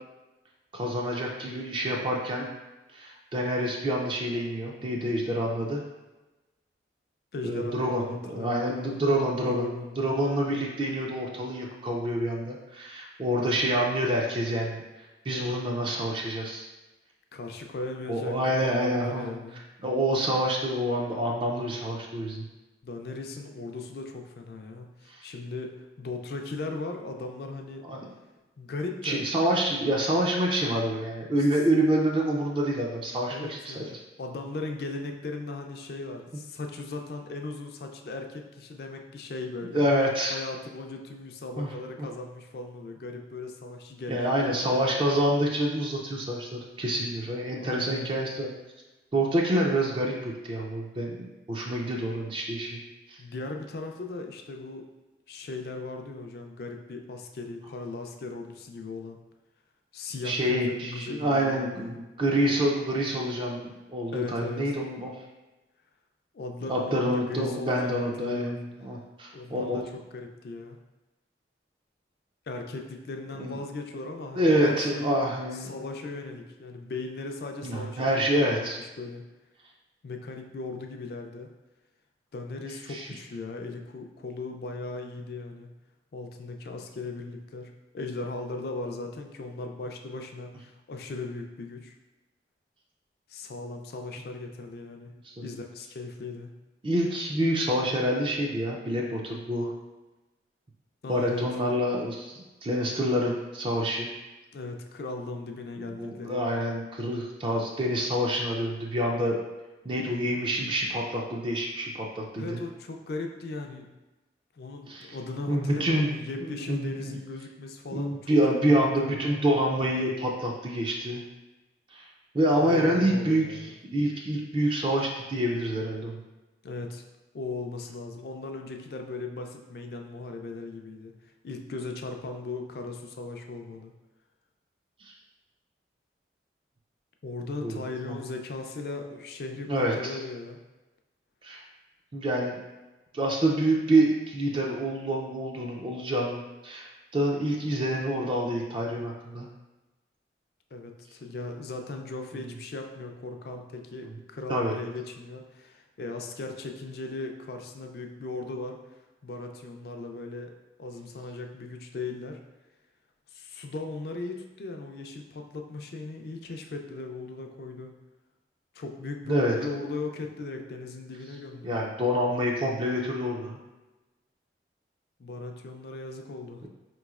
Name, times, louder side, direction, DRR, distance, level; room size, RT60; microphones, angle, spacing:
voice 1, 0.7-2.5 2.9-5.8 7.4-9.7 10.0-14.8 15.3-16.7 18.1-19.3 19.8-22.5 25.1-25.3 27.8-28.1 29.0-33.7 39.7-40.4 41.6-41.7 44.1-48.5 49.1-52.8 53.1-53.2 60.2-65.1 66.7-69.8 73.4-73.6 74.4-75.7 77.6-78.8 82.9-83.1 95.3-95.4 96.8-99.7 101.1-104.1 106.0-109.4 109.8-112.6 114.9-115.1 115.5-117.2 117.9-121.2 121.9-122.1 122.3-123.6 123.9-126.2 135.0-135.1 137.6-137.8 138.0-138.1 139.7-140.2 141.4-141.6 142.1-142.5 143.1-149.5 152.4-152.5 154.0-154.1 154.5-154.8 169.3-169.5 171.6-173.6, right 1 dB, 30° right, 0 dB, 0.4 m, -27 dB
voice 2, 7.3-9.0 9.5-10.0 17.3-19.6 22.8-27.8 28.6-29.2 31.4-31.5 33.3-39.8 40.3-45.1 47.6-48.1 53.2-54.9 55.3-59.2 59.9-62.0 64.1-64.9 66.3-68.6 69.3-70.8 72.5-75.2 75.5-78.1 78.4-79.3 80.0-81.5 82.3-85.7 86.1-91.9 93.3-95.1 95.4-96.5 101.0-101.5 104.5-106.5 112.4-113.9 114.5-119.3 122.6-123.7 126.6-127.0 127.3-133.9 137.2-140.6 150.7-160.5 160.8-162.4 163.3-168.0 168.7-171.7 175.2-176.7, left 3 dB, 55° left, 3 dB, 0.4 m, -38 dB
4.7 x 3.0 x 2.4 m, 1.1 s
head